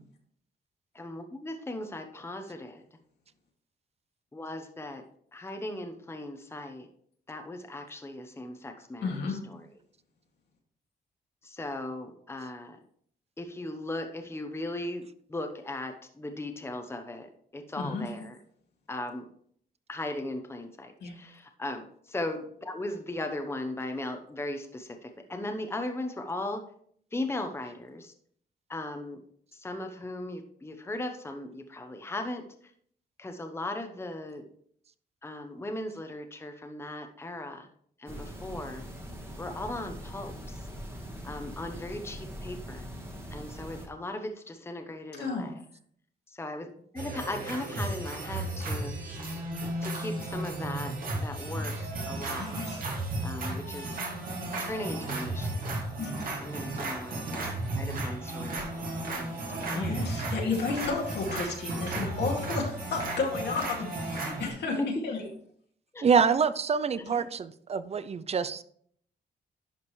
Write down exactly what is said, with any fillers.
And one of the things I posited was that hiding in plain sight, that was actually a same-sex marriage mm-hmm. story. So uh, if you look, if you really look at the details of it, it's all mm-hmm. there, um, hiding in plain sight. Yeah. Um, so that was the other one by a male, very specifically. And then the other ones were all female writers, um, some of whom you've, you've heard of, some you probably haven't, because a lot of the um, women's literature from that era and before were all on pulps, um, on very cheap paper. And so it, a lot of it's disintegrated oh. away. So I was kind of, I kind of had in my head to to keep some of that that work alive, um, which is turning into a write-a-mine story. Yeah, you're very thoughtful, Christine. There's an awful lot going on. Really. Yeah, I love so many parts of, of what you've just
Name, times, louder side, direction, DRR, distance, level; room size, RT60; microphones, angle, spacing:
voice 1, 0.9-2.8 4.3-5.0 5.3-6.9 7.3-9.6 11.4-12.8 13.4-18.4 18.9-19.2 19.9-26.6 27.1-28.1 28.7-29.2 29.5-32.5 33.2-34.5 35.2-37.7 38.0-38.8 39.4-40.6 41.2-42.8 43.3-45.5 46.3-46.7 46.9-48.9 49.6-51.7 52.1-52.6 53.2-54.0 54.6-55.5 56.4-60.1 64.8-64.9 65.9-66.0, left 1 dB, 15° left, 5 dB, 0.8 m, -37 dB
voice 2, 9.0-9.4 17.8-18.1 21.0-21.1 45.1-45.5 52.4-52.8 56.0-56.2 59.7-65.2 66.2-66.3 67.0-67.2, left 4 dB, 80° left, -1 dB, 2.1 m, -32 dB
sound 1, 38.1-43.9, equal, 15° right, 1.5 m, -42 dB
sound 2, 47.0-64.5, right 2 dB, 60° right, 2.0 m, -34 dB
voice 3, 66.0-68.6, right 6 dB, 40° right, 15 dB, 0.5 m, -26 dB
11.0 x 5.1 x 3.1 m, 0.62 s
cardioid pair, 105°, 17 cm